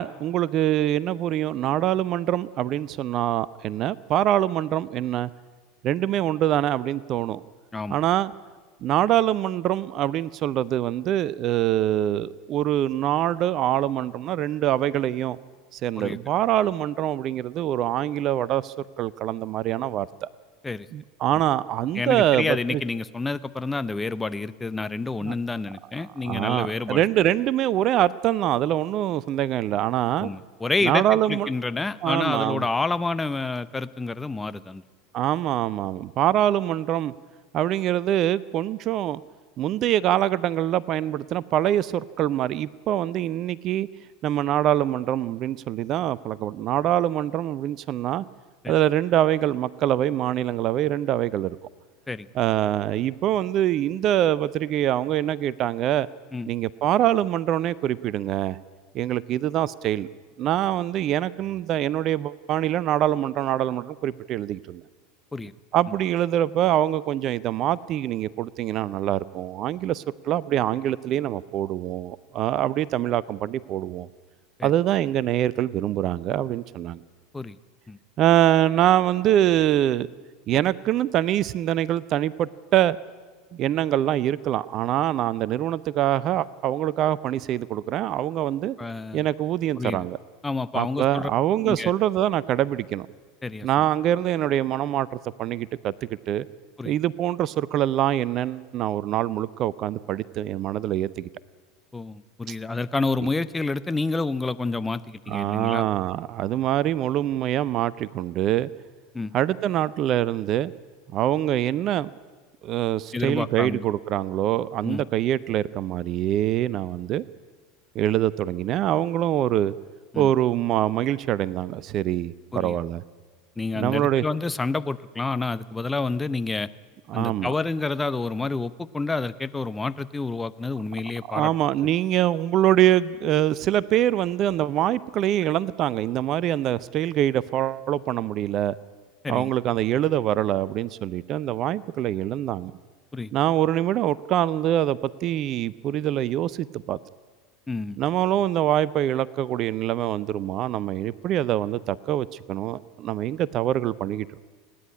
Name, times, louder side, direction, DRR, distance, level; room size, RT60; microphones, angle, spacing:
voice 1, 0.0-5.3 5.8-7.4 7.9-8.3 8.8-15.4 15.7-20.3 20.9-22.8 25.2-25.3 26.2-30.3 30.8-31.5 32.0-32.6 35.1-37.1 37.5-39.2 39.6-43.9 44.2-48.2 48.7-51.6 52.3-56.1 56.4-58.6 58.9-60.1 60.4-64.8 65.7-74.1 74.6-77.0 78.2-80.1 80.5-83.0 83.5-88.8 89.1-90.2 90.7-93.1 93.6-95.1 95.4-95.9 96.3-96.5 96.8-101.3 102.5-102.6 105.3-108.7 109.3-110.7 111.1-112.1 112.6-117.2 117.9-119.7 120.2-123.0 123.7-124.2 127.1-127.5 131.3-138.7 139.3-142.7 143.3-147.0 148.0-154.3, right 12 dB, 45° right, 20 dB, 0.6 m, -24 dB
voice 2, 21.9-27.0 30.2-34.8 48.6-48.7 52.1-52.3 56.3-56.5 65.3-65.5 74.6-74.7 77.3-77.6 77.9-78.0 88.8-89.3 89.8-90.0 90.4-91.3 91.6-91.9 93.4-93.7 96.8-96.9 101.9-105.9 109.1-109.3 113.1-113.8 114.8-115.0 120.1-120.3 122.5-122.8 123.6-126.7 127.1-131.5 139.2-139.5 143.1-143.3 147.7-148.0, left 3 dB, 15° left, 13 dB, 0.7 m, -28 dB
29.5 x 10.0 x 9.9 m, 1.5 s
figure-of-eight pair, 80°, 0 cm